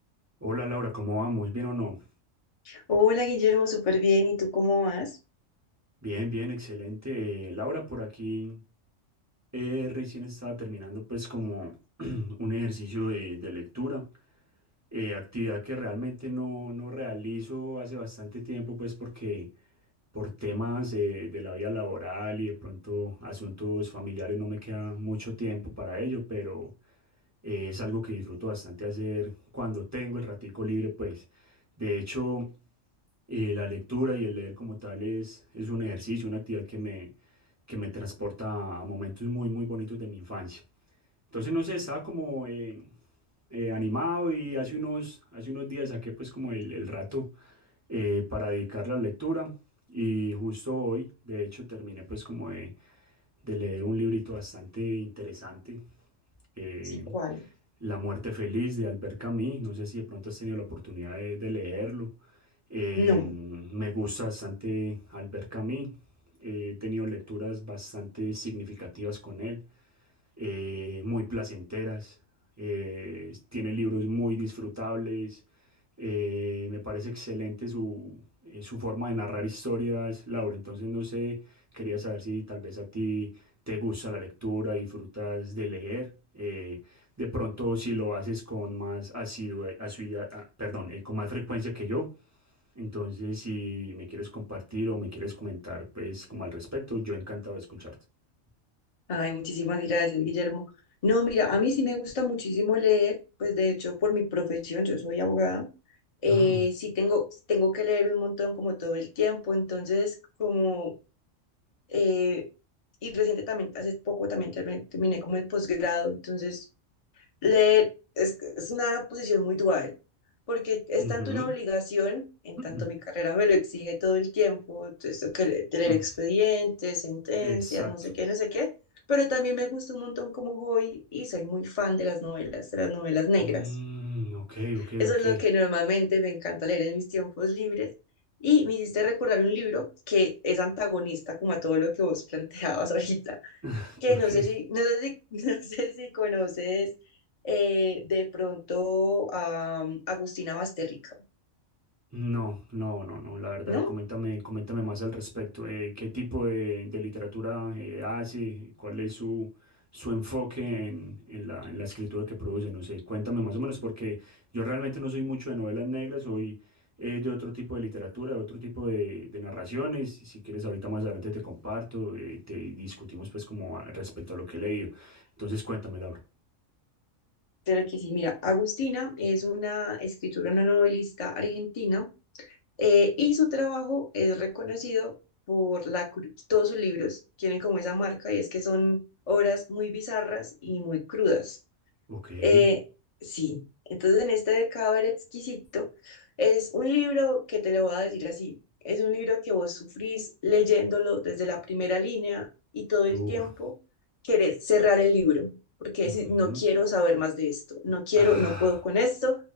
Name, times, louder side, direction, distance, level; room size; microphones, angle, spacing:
voice 1, 0.4-2.0 6.0-8.6 9.5-14.1 14.9-19.5 20.1-26.7 27.4-32.5 33.3-37.1 37.7-40.6 41.3-42.9 43.5-47.6 47.9-49.5 49.9-53.0 53.4-55.8 56.6-57.1 57.8-62.3 62.7-66.0 66.4-69.6 70.4-72.1 72.6-75.4 76.0-92.1 92.7-98.0 106.3-106.7 121.0-121.5 122.6-122.9 125.8-126.0 127.4-127.9 133.4-135.4 143.6-144.5 152.1-159.5 159.9-166.6 167.0-176.2 192.1-192.6 203.1-203.5 206.0-206.6 208.2-208.7, left 1 dB, 20° right, 0.5 m, -34 dB
voice 2, 2.7-5.1 56.9-57.4 63.0-63.3 99.1-100.7 101.0-105.7 106.2-110.1 110.4-110.9 111.9-112.4 113.0-116.6 117.4-117.9 118.2-119.9 120.5-128.7 129.1-133.7 135.0-137.9 138.4-143.5 144.0-146.9 147.4-151.1 153.7-153.9 177.7-182.1 182.8-185.1 185.5-189.0 189.3-191.6 192.4-192.8 193.2-193.6 193.9-198.5 198.8-202.5 202.7-203.7 204.2-205.5 205.8-209.4, left 4 dB, 40° left, 0.5 m, -26 dB
2.7 x 2.1 x 2.3 m
omnidirectional pair, 1.3 m